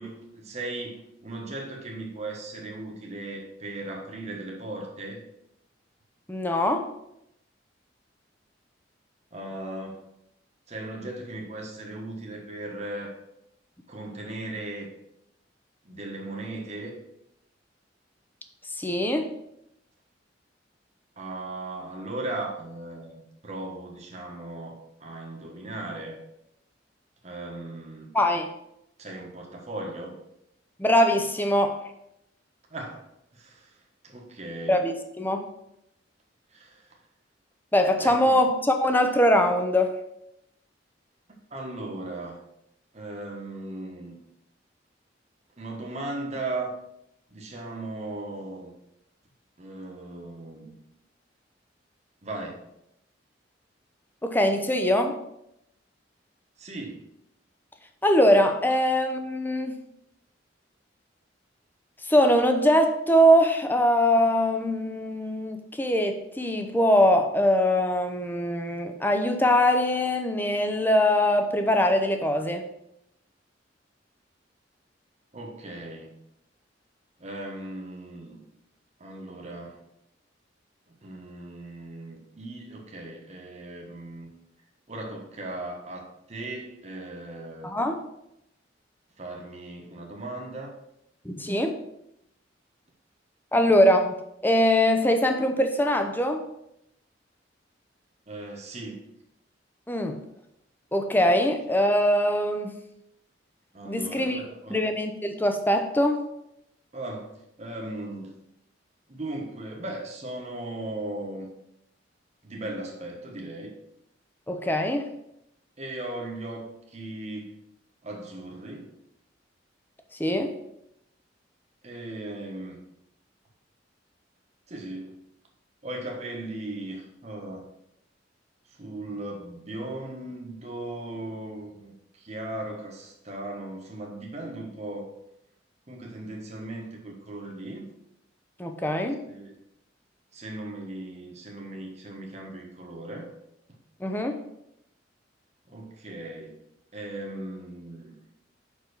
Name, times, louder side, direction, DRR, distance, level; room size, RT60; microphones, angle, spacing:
voice 1, 0.0-5.2 9.3-10.0 10.7-13.1 13.9-14.9 15.8-17.0 21.2-26.2 27.2-28.1 29.0-30.1 32.7-33.8 34.0-34.8 36.5-37.0 38.0-38.3 41.3-42.4 42.9-44.2 45.6-46.7 47.3-48.7 49.6-50.8 52.2-52.6 56.6-57.0 75.3-76.2 77.2-78.4 79.0-79.8 80.9-84.3 84.9-87.8 89.2-90.7 98.3-99.0 103.7-104.8 106.9-108.3 109.1-111.5 112.4-113.8 115.8-117.5 118.0-118.9 121.8-122.8 124.7-125.2 125.8-127.7 128.7-135.1 135.9-137.8 139.3-139.6 140.3-143.3 145.7-146.6 146.9-148.2, right 2 dB, 40° right, 0 dB, 1.3 m, -37 dB
voice 2, 6.3-6.9 18.8-19.3 28.1-28.5 30.8-31.8 34.7-35.5 37.7-39.9 54.2-55.2 58.0-59.7 62.1-72.6 87.6-88.0 91.2-91.7 93.5-94.1 94.4-96.4 99.9-100.2 100.9-102.8 103.9-104.4 104.7-106.2 114.5-115.1 120.2-120.5 138.6-139.2 144.0-144.3, equal, 10° left, 6 dB, 0.8 m, -22 dB
5.5 x 5.4 x 6.2 m, 0.80 s
head